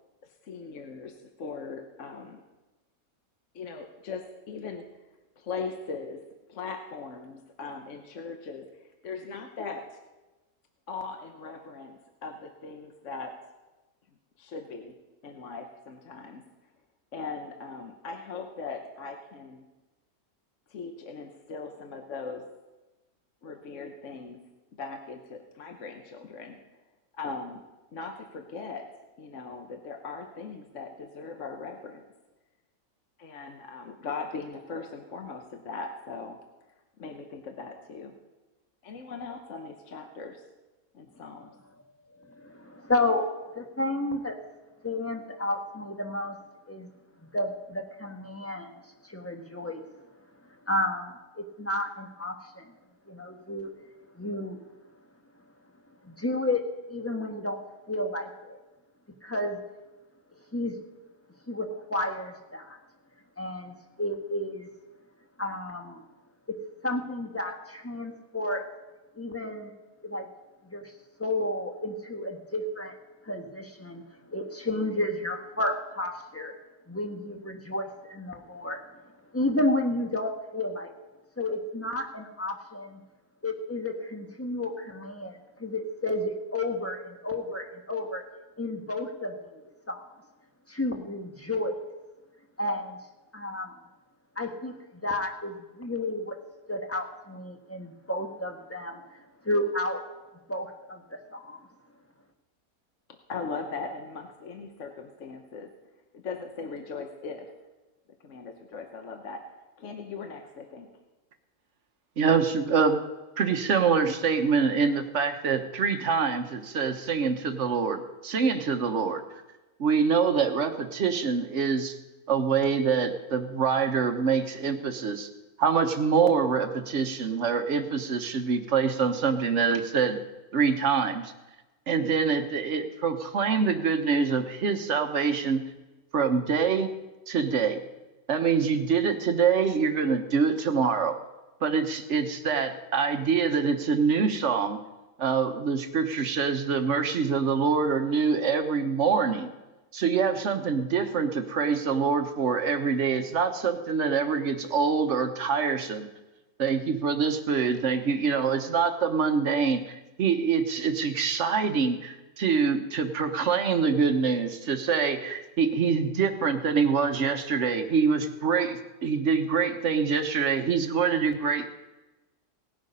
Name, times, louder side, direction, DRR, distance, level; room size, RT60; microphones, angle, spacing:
voice 1, 0.4-2.4 3.5-4.9 5.4-6.2 6.5-10.0 10.9-13.4 14.4-14.9 15.2-16.4 17.1-19.6 20.7-22.4 23.4-24.4 24.8-26.6 27.1-27.6 27.9-28.9 29.2-32.0 33.2-36.4 37.0-38.1 38.8-40.4 40.9-41.6 103.3-105.7 106.1-107.5 108.2-110.9, left 4 dB, 55° left, 5 dB, 1.3 m, -39 dB
voice 2, 42.2-43.3 43.5-44.4 44.8-46.4 46.7-46.9 47.2-48.7 49.0-49.8 50.7-52.6 53.1-53.7 54.2-54.6 56.0-57.6 57.9-58.6 59.2-59.6 60.5-60.8 61.5-62.8 63.4-64.7 65.4-66.0 66.8-68.6 69.2-69.7 70.0-70.3 70.7-70.8 71.2-72.9 73.2-74.0 74.3-76.5 76.9-78.8 79.3-80.9 81.4-83.0 83.4-88.2 88.6-89.6 89.9-90.0 90.7-91.8 92.6-93.0 93.3-93.8 94.4-96.4 96.7-99.0 99.4-100.0 100.5-101.0 101.3-101.6, left 1 dB, 10° left, 3 dB, 1.2 m, -31 dB
voice 3, 112.2-113.0 113.4-119.2 119.8-122.0 122.3-125.3 125.6-130.2 130.5-131.3 131.9-135.6 136.1-136.9 137.3-137.8 138.3-141.2 141.6-144.8 145.2-149.5 149.9-156.1 156.6-171.7, right 5 dB, 55° right, 7 dB, 1.3 m, -25 dB
18.0 x 8.8 x 5.5 m, 1.1 s
omnidirectional pair, 1.6 m